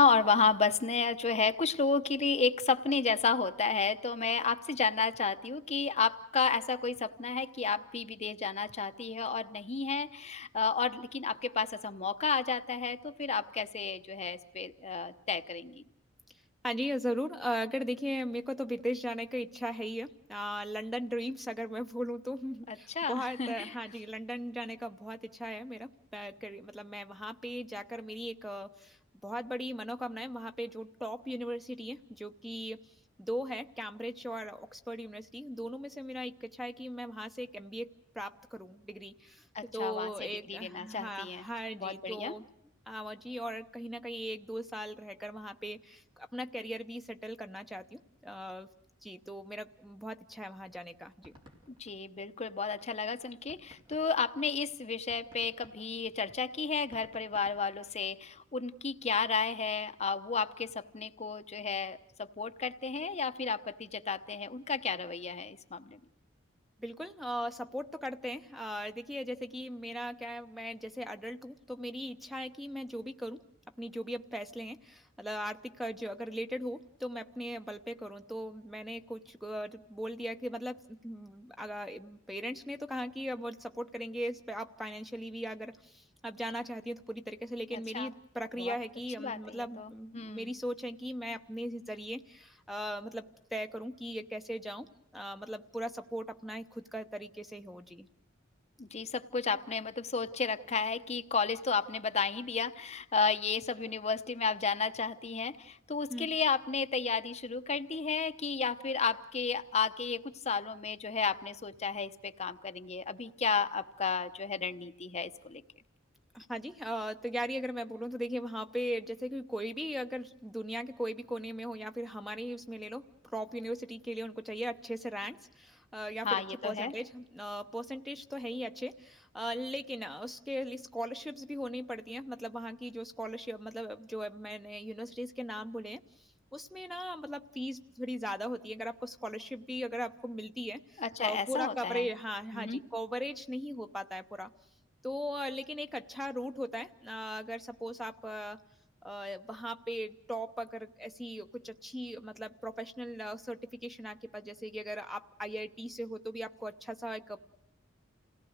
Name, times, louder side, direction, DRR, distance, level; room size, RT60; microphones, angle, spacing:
voice 1, 0.0-15.8 22.7-23.7 39.5-40.1 40.5-41.5 41.8-42.3 51.8-66.0 87.7-88.1 88.6-88.8 89.2-90.5 98.8-115.6 126.2-126.9 141.0-142.1 142.5-142.8, left 5 dB, 35° left, 9 dB, 0.8 m, -32 dB
voice 2, 16.6-29.0 29.2-32.8 33.2-37.9 38.1-39.4 39.7-42.4 42.9-48.7 49.0-51.3 66.8-73.4 73.8-94.9 95.1-98.1 106.1-106.3 116.3-123.0 123.3-136.0 136.5-144.5 145.0-148.6 149.0-157.4, equal, ahead, 7 dB, 0.8 m, -38 dB
sound 1, 50.7-52.7 53.1-53.2 53.5-58.4, equal, 25° right, 3.7 m, -59 dB
28.5 x 17.5 x 6.5 m, 0.79 s
head